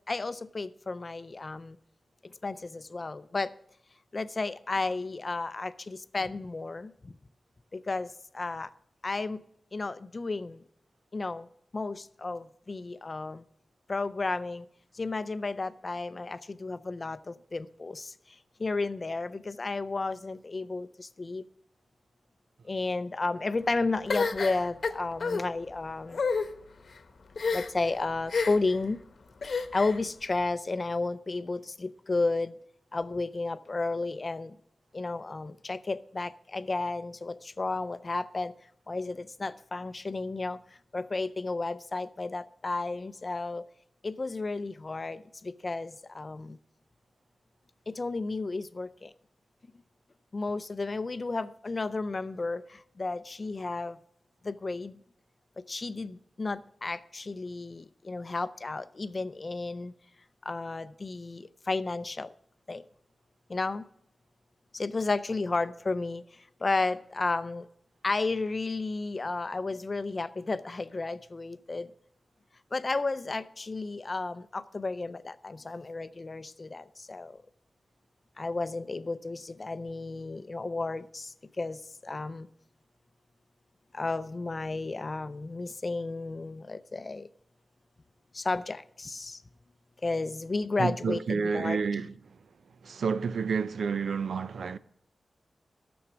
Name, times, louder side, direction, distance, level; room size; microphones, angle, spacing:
voice 1, 0.1-1.8 2.4-3.5 4.1-6.9 7.7-8.1 8.3-8.7 9.0-9.4 9.7-10.6 11.1-11.5 11.7-13.4 13.9-14.6 15.0-18.1 18.6-21.4 22.7-26.2 27.5-29.0 29.7-32.5 32.9-34.5 34.9-38.5 38.9-40.6 40.9-43.6 44.0-46.6 47.9-49.1 50.3-54.0 54.4-54.9 55.7-59.9 60.5-62.3 62.7-62.8 63.5-63.8 64.7-66.2 66.6-67.6 68.0-71.9 72.7-77.4 78.4-81.3 81.6-82.5 83.9-87.3 88.3-89.4 90.0-91.8, left 3 dB, 30° left, 0.5 m, -32 dB
sound 1, 24.1-25.4 26.1-26.5 27.4-27.9 28.3-28.7 29.4-30.0, left 4 dB, 55° left, 0.9 m, -29 dB
voice 2, 90.8-92.2 92.8-94.8, right 5 dB, 75° right, 0.5 m, -30 dB
12.5 x 7.0 x 6.1 m
wide cardioid pair, 170°, 0 cm